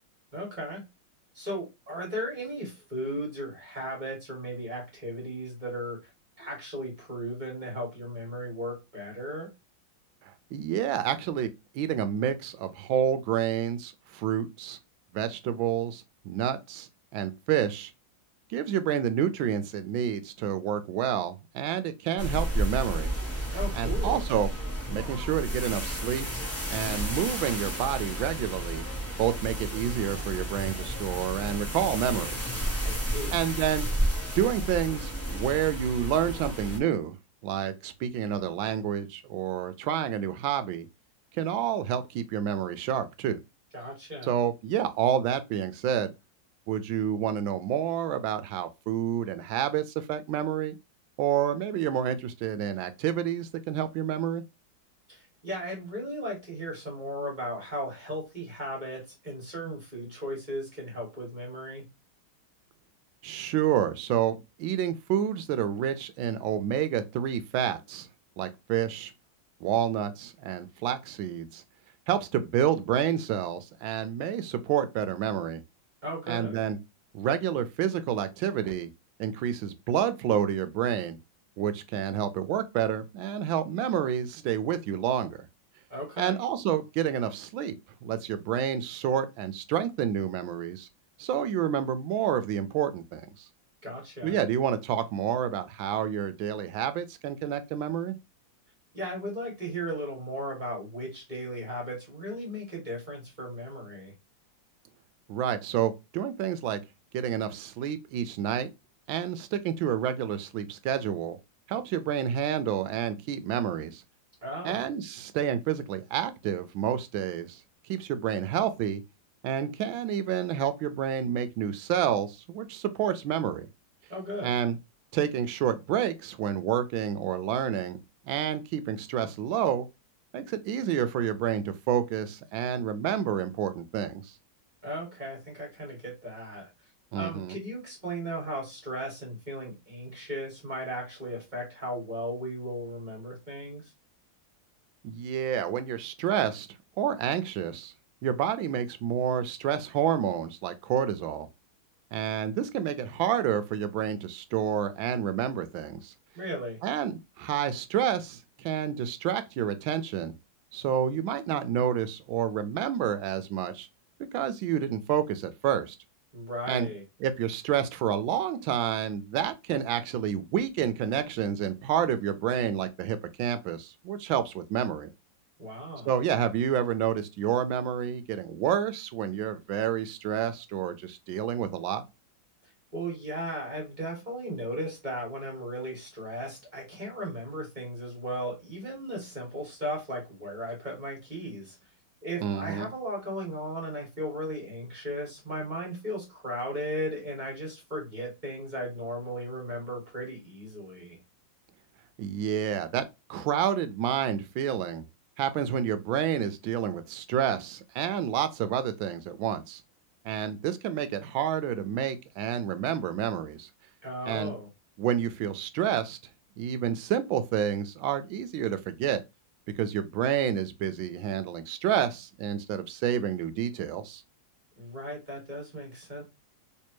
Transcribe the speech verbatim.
Okay. So, are there any foods or habits or maybe activities that are actually proven to help your memory work better? Yeah, actually, eating a mix of whole grains, fruits, vegetables, nuts, and fish gives your brain the nutrients it needs to work well, and it can help your memory. Oh, And cool. also, making sure to get enough sleep and moving your body regularly both make it easier for your brain to store and recall memories. I see. And then doing things where you learn something new, like speaking another language or trying a new hobby, can all help keep your memory sharp too. Gotcha. So, yeah, all that being said, would you want to know more about how food and habits affect memory? Or maybe you're more interested in activities that can help your memory? Yeah, I'd really like to hear some more about how healthy habits and certain food choices can help with memory. Sure. So, eating foods that are rich in omega three fats, like fish, walnuts, and flax seeds, helps to build brain cells and may support better memory. Oh, And good. then, regular physical activity increases blood flow to your brain, which can help it work better and help memories stay with you longer. And Okay. also, getting enough sleep lets your brain sort and strengthen new memories so you remember more of the important things. Well, Gotcha. yeah, do you want to talk more about how your daily habits can connect to memory? Yeah, I would like to hear a little more about which daily habits really make a difference for memory. Right. So, doing things like getting enough sleep each night and sticking to a regular sleep schedule helps your brain handle and keep memories. Oh, And staying physically active most days keeps your brain healthy and can even help your brain make new cells, which supports memory. oh, good. And taking short breaks when working or learning and keeping stress low makes it easier for your brain to focus and remember important things. Okay, I think I kind of get that. Um, hmm Can you explain though how stress and feeling anxious might actually affect how well we will remember things? Yeah, when you're stressed or anxious, your body makes more stress hormones like cortisol. And this can make it harder for your brain to store and remember things. Really? And high stress can distract your attention, so you might not notice or remember as much because you didn't focus at first. And Right. if you're stressed for a long time, that can actually weaken connections in part of your brain, like the hippocampus, which helps with memory. Wow. So, yeah, have you ever noticed your memory getting worse when you're very stressed or just dealing with a lot? Well, yeah, I've definitely noticed that when I'm really stressed, I can't remember things as well, even the simple stuff like where I put my keys. If I have a hmm lot going on and I feel really anxious, my mind feels crowded and I just forget things I'd normally remember pretty easily. Yeah, that crowded mind feeling happens when your brain is dealing with stress and lots of other things at once. And this can make it harder to make and remember memories. And Oh, when you feel stressed, even simple things are easier to forget because your brain is busy handling stress instead of saving new details. right, that does make sense.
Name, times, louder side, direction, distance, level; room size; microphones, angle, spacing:
voice 1, 0.3-0.8 1.3-6.1 6.4-9.5 23.5-24.2 32.8-33.4 43.7-44.4 55.1-61.8 76.0-76.6 85.9-86.4 93.8-94.3 98.9-104.1 114.4-114.8 124.1-124.5 134.8-136.7 137.1-143.9 156.3-156.8 166.3-167.0 175.6-176.1 182.9-191.8 192.2-201.2 214.0-214.7 224.8-226.2, equal, 25° right, 1.5 m, -36 dB
voice 2, 10.5-14.8 15.1-17.9 18.5-23.1 23.7-24.5 24.9-26.3 26.7-28.8 29.2-32.5 33.3-33.9 34.3-37.2 37.4-40.9 41.3-43.4 44.2-46.1 46.7-50.8 51.2-54.4 63.2-68.1 68.4-69.1 69.6-71.6 72.1-75.6 76.3-76.8 77.1-78.9 79.2-81.2 81.6-85.4 86.2-87.8 88.0-90.9 91.2-93.5 94.2-98.2 105.3-106.8 107.1-108.7 109.1-111.4 111.7-114.0 114.6-117.6 117.9-119.0 119.4-123.7 124.4-124.8 125.1-128.0 128.3-129.9 130.3-134.3 137.1-137.6 145.0-146.7 147.0-147.9 148.2-151.5 152.1-156.1 156.8-160.3 160.7-163.9 164.3-166.0 166.7-166.9 167.2-175.1 176.1-182.0 192.4-192.9 202.2-203.0 203.3-205.0 205.4-209.8 210.2-213.7 214.3-214.5 215.0-216.2 216.6-219.2 219.8-224.2, right 10 dB, 80° right, 1.3 m, -29 dB
sound 1, 22.2-36.8, right 1 dB, 10° left, 0.8 m, -32 dB
3.3 x 3.3 x 2.9 m
omnidirectional pair, 2.2 m